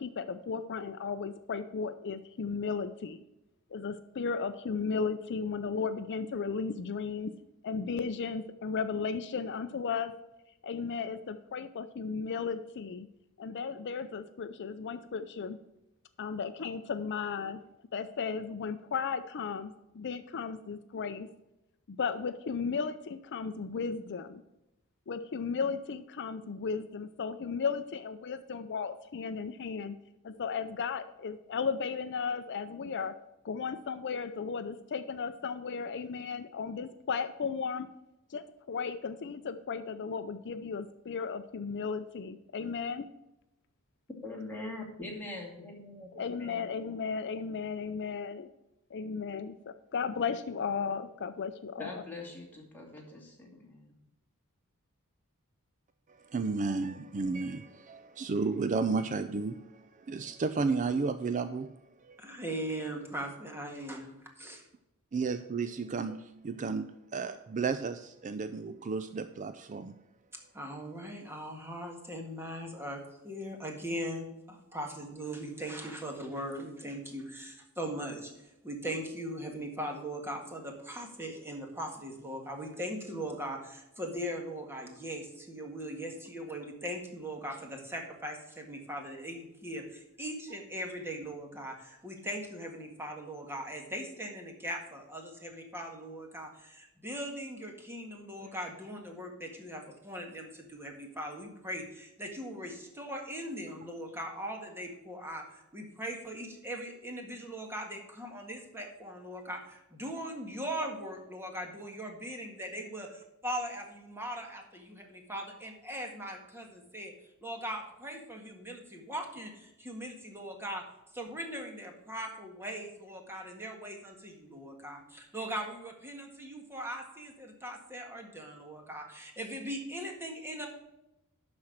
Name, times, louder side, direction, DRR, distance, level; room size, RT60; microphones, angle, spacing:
voice 1, 0.0-3.2 3.7-7.3 7.6-10.1 10.6-13.1 13.4-15.6 16.2-17.6 17.9-21.3 21.9-24.4 25.1-30.0 30.2-33.1 33.4-37.9 38.3-43.1 46.2-48.5 48.9-52.0, left 5 dB, 55° left, 11 dB, 0.5 m, -35 dB
voice 2, 44.2-46.7 51.8-53.9, left 2 dB, 10° left, -2 dB, 2.5 m, -43 dB
voice 3, 56.1-61.8 62.0-62.2 65.1-69.9 98.4-98.5, right 4 dB, 35° right, 11 dB, 0.4 m, -33 dB
voice 4, 62.2-64.7 70.5-78.3 78.6-117.1 117.4-120.9 121.1-130.7, equal, 10° right, 2 dB, 1.7 m, -40 dB
11.5 x 4.3 x 6.3 m, 0.92 s
head